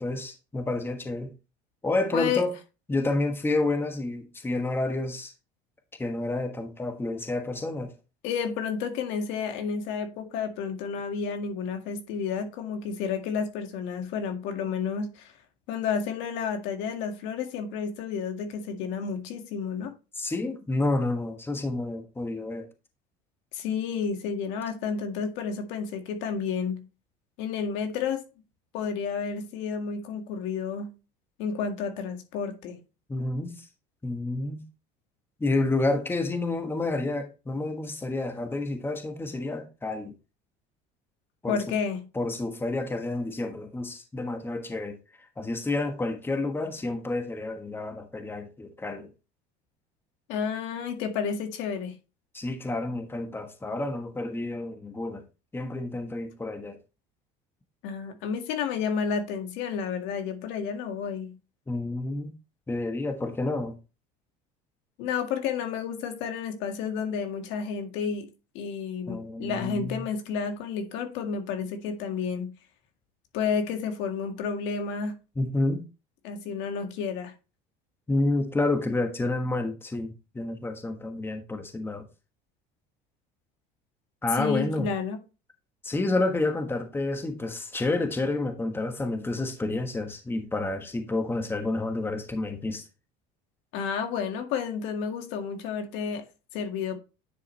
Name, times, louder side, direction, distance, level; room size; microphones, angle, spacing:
voice 1, 0.0-1.3 1.8-2.5 2.9-5.3 6.0-7.9 20.2-22.7 33.1-33.6 34.0-34.6 35.4-40.1 41.4-41.6 42.1-45.0 45.4-49.1 52.3-55.2 55.5-56.8 61.7-62.3 62.7-63.7 69.1-70.1 75.4-75.8 78.1-82.0 84.2-84.9 85.8-92.8, left 2 dB, 10° left, 1.3 m, -29 dB
voice 2, 2.1-2.4 8.2-15.3 15.7-19.9 23.5-26.9 27.4-28.2 28.7-30.9 31.4-32.8 41.5-42.1 50.3-52.0 57.8-61.4 65.0-68.3 68.5-72.5 73.3-75.2 76.2-77.3 84.4-85.2 93.7-96.2 96.5-97.0, left 6 dB, 70° left, 1.9 m, -31 dB
9.9 x 4.8 x 3.2 m
supercardioid pair, 120°, 20 cm